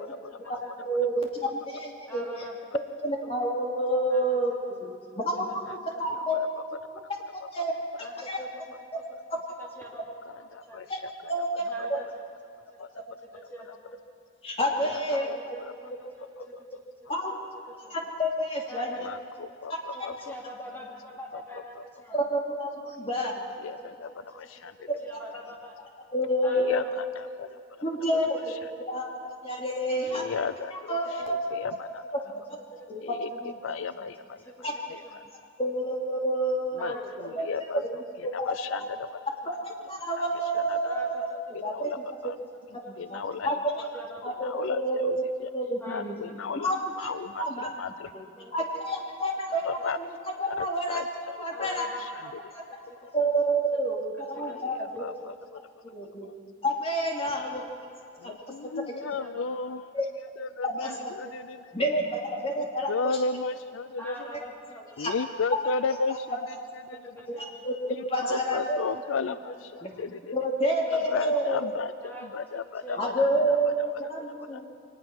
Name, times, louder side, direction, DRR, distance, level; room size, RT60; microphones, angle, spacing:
voice 1, 0.3-0.7 2.1-2.8 4.1-4.3 5.9-6.0 8.0-8.5 9.6-10.8 11.6-12.1 13.3-14.0 15.1-16.5 17.7-18.0 18.7-19.2 19.9-22.2 23.1-23.3 23.8-23.9 24.3-24.4 25.0-25.8 26.4-27.6 28.1-28.2 29.9-30.4 32.8-33.2 34.4-35.2 36.8-37.4 39.4-39.5 40.8-41.8 42.8-43.0 43.6-44.7 45.8-46.5 48.3-48.5 51.5-53.0 54.1-54.5 56.1-56.2 57.2-57.7 59.2-59.6 60.8-61.3 64.0-65.5 67.0-67.5 68.2-68.7 70.8-71.4 72.0-74.7, equal, 10° left, -2 dB, 2.7 m, -45 dB
voice 2, 0.8-2.3 3.0-4.5 4.8-5.5 6.0-6.5 7.5-7.7 8.3-8.4 11.3-12.0 14.4-15.3 16.5-16.6 17.1-17.3 17.9-19.1 22.1-23.3 24.9-25.0 26.1-26.8 27.8-28.5 28.9-29.2 29.4-30.2 30.7-31.3 32.1-32.2 32.9-33.0 33.3-33.5 34.6-34.7 35.6-37.1 37.4-37.5 37.8-37.9 38.2-38.8 39.5-41.1 41.6-41.9 42.9-43.8 44.2-46.2 46.6-47.1 47.4-47.7 48.1-48.3 48.5-50.1 50.4-51.0 51.4-51.9 53.1-55.1 55.9-56.3 56.6-57.6 58.2-58.3 59.9-60.1 60.6-60.9 61.7-63.2 65.0-65.1 67.6-68.8 69.3-69.4 69.8-69.9 70.3-71.7 73.0-74.7, right 1 dB, 25° left, -1 dB, 2.7 m, -29 dB
voice 3, 10.5-11.1 12.8-12.9 14.8-15.0 15.3-15.4 15.6-15.7 19.0-20.3 23.6-24.1 24.3-24.7 26.5-27.5 30.1-31.0 31.3-32.0 33.0-33.3 33.6-34.4 34.9-35.0 36.8-37.8 38.5-38.8 40.5-40.8 41.7-42.0 42.2-42.3 43.0-43.5 44.4-45.5 45.9-48.1 49.6-50.0 50.5-51.8 54.4-55.3 56.2-56.3 58.2-59.9 60.4-61.6 62.9-64.1 65.0-66.3 66.8-67.1 67.9-68.0 68.2-70.3 71.1-73.6 74.5-74.6, left 4 dB, 70° left, 13 dB, 0.5 m, -34 dB
23.5 x 19.5 x 6.1 m, 2.4 s
head